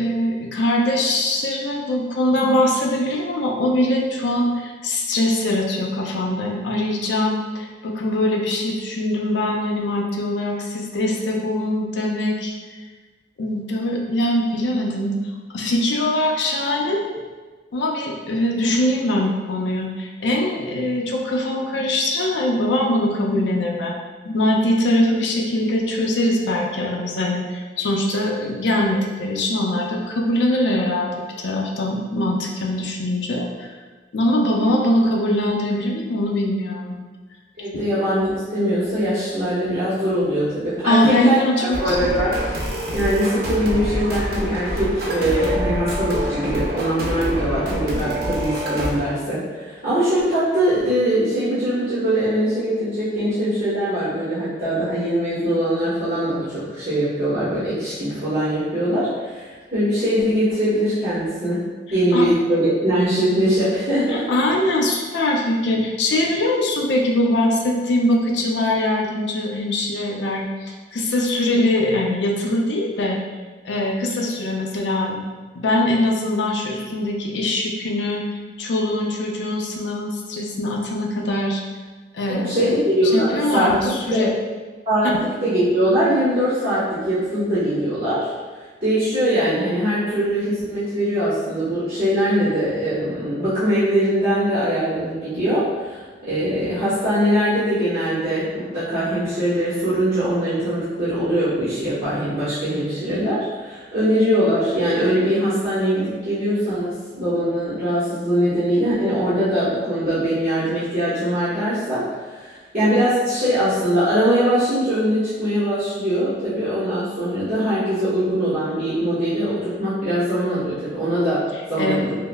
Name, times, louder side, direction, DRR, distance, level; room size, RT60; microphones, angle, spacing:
voice 1, 0.0-12.5 13.4-17.1 17.7-23.9 24.2-33.7 34.1-36.9 37.6-37.7 40.8-42.0 62.1-62.3 64.1-73.2 73.6-75.2 75.6-78.3 78.6-81.6 82.1-82.7 83.1-84.3 121.8-122.0, left 1 dB, 80° left, -1 dB, 0.5 m, -22 dB
voice 2, 37.6-42.4 42.9-61.6 61.9-64.3 82.3-84.3 84.9-88.3 88.8-121.4 121.7-122.1, equal, 40° right, -14 dB, 1.0 m, -22 dB
sound 1, 41.7-48.9, equal, 60° right, 0.7 m, -26 dB
5.4 x 2.0 x 2.2 m, 1.4 s
head